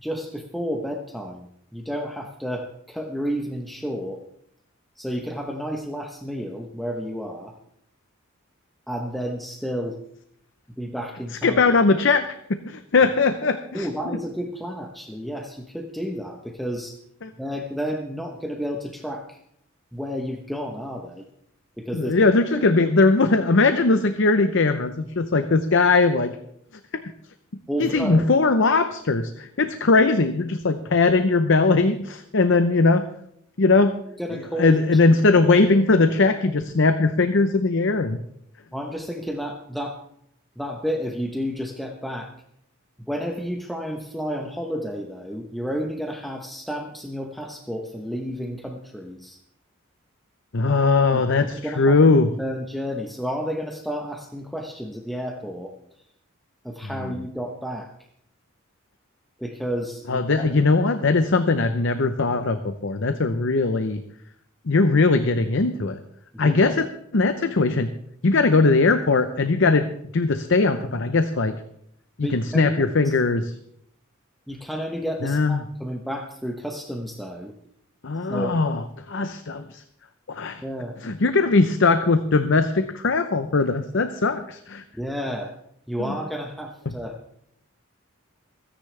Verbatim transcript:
just before bedtime. You don't have to cut your evening short. So you can have a nice last meal wherever you are, and then still be back in Skip time. Out on the check. Oh, that is a good plan, actually. Yes, you could do that, because they're, they're not going to be able to track where you've gone, are they? Because yeah, they're just going to be. They're imagine the security cameras. It's just like this guy, like he's eating four lobsters. It's crazy. You're just like patting your belly, and then you know, you know, and, and instead of waving for the check, you just snap your fingers in the air. And well, I'm just thinking that that. That bit of you do just get back. Whenever you try and fly on holiday, though, you're only going to have stamps in your passport for leaving countries. Oh, that's true. Return journey. So are they going to start asking questions at the airport of how mm. you got back? Because uh, that, you know what? That is something I've never thought of before. That's a really, you're really getting into it. I guess in that situation, you got to go to the airport and you got to do the stamp, but I guess like you but can you snap your fingers. You can only get the yeah. stamp coming back through customs, though. Oh, so. Customs! Yeah. You're going to be stuck with domestic travel for this. That sucks. Yeah, you are going to have to.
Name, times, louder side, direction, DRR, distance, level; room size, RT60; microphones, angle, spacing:
voice 1, 0.0-4.2 5.0-7.5 8.9-10.0 10.8-11.6 13.7-17.0 17.4-19.4 19.9-21.2 21.8-22.1 22.5-22.7 27.7-28.3 34.2-35.0 38.7-40.0 40.6-42.3 43.0-49.4 51.1-52.0 52.4-55.7 56.6-57.9 59.4-60.7 66.3-66.7 72.2-73.1 74.5-77.5 78.3-78.6 80.6-80.9 85.0-85.5 85.9-87.1, equal, ahead, 2 dB, 0.9 m, -31 dB
voice 2, 11.4-12.2 12.6-13.9 17.2-17.3 21.9-26.3 26.9-27.0 27.8-33.1 33.6-33.9 34.6-38.2 50.5-52.3 57.0-57.1 60.1-64.0 64.7-66.0 66.4-66.8 67.1-67.9 68.2-69.8 70.1-71.5 72.2-73.5 75.2-75.6 78.0-79.8 80.3-80.6 81.0-84.8 86.0-86.1, left 3 dB, 60° left, 9 dB, 0.7 m, -20 dB
27.0 x 10.0 x 3.3 m, 0.72 s
head